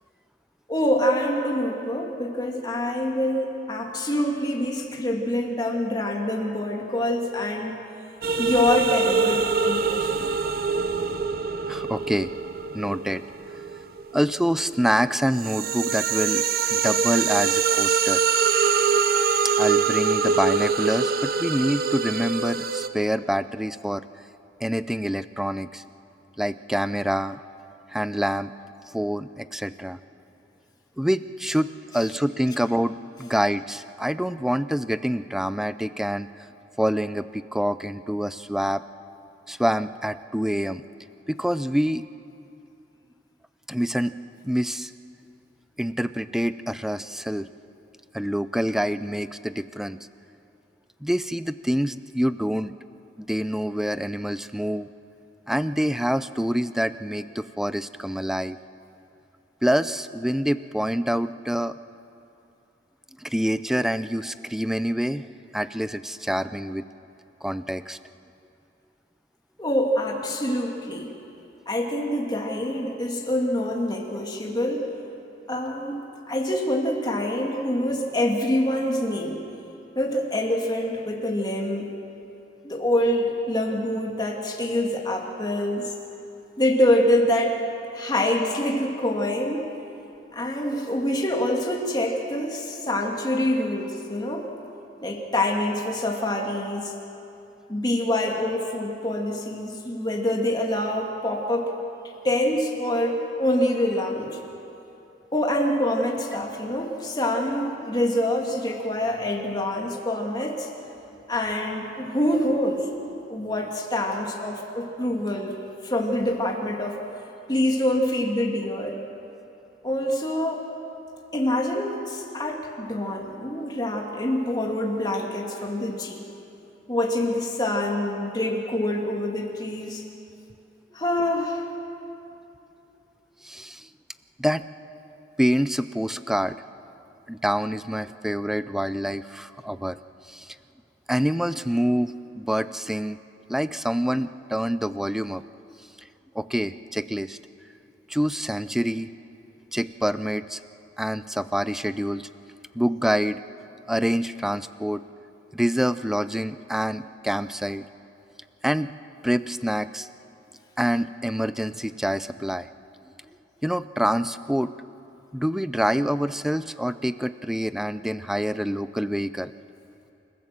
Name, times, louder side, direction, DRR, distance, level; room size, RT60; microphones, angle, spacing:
voice 1, 0.7-7.8 8.4-10.6 69.6-71.1 71.7-74.9 75.5-76.0 76.3-79.4 80.0-81.9 82.6-85.9 86.6-87.6 87.9-89.7 90.3-94.5 95.0-96.9 97.7-101.7 102.2-104.3 105.3-110.7 111.3-112.9 113.3-115.5 115.8-117.0 117.5-118.9 119.8-120.6 121.3-126.2 126.9-130.0 130.9-131.6, left 1 dB, 25° left, 0 dB, 2.3 m, -25 dB
sound 1, 8.2-14.6 15.0-22.9, right 5 dB, 55° right, 0.8 m, -24 dB
voice 2, 11.7-12.3 12.7-13.2 14.1-18.2 19.6-24.0 24.6-25.8 26.4-27.4 27.9-28.5 28.9-30.0 31.0-31.7 31.9-36.4 36.8-38.8 39.5-40.8 41.3-42.0 43.7-44.2 44.4-44.9 45.8-47.5 48.1-50.0 51.0-52.7 53.2-54.9 55.5-58.6 59.6-61.8 63.2-65.3 65.5-66.8 67.4-68.0 133.4-133.9 134.4-134.7 135.4-136.6 137.3-140.0 140.3-140.6 141.1-143.2 143.5-145.4 146.3-147.4 148.1-149.1 149.7-150.6 151.0-152.3 152.8-153.4 153.9-155.0 155.5-157.8 158.6-158.9 159.2-160.1 160.8-162.7 163.6-164.7 165.3-169.5, equal, 5° right, 13 dB, 0.4 m, -26 dB
28.5 x 14.5 x 7.5 m, 2.8 s
head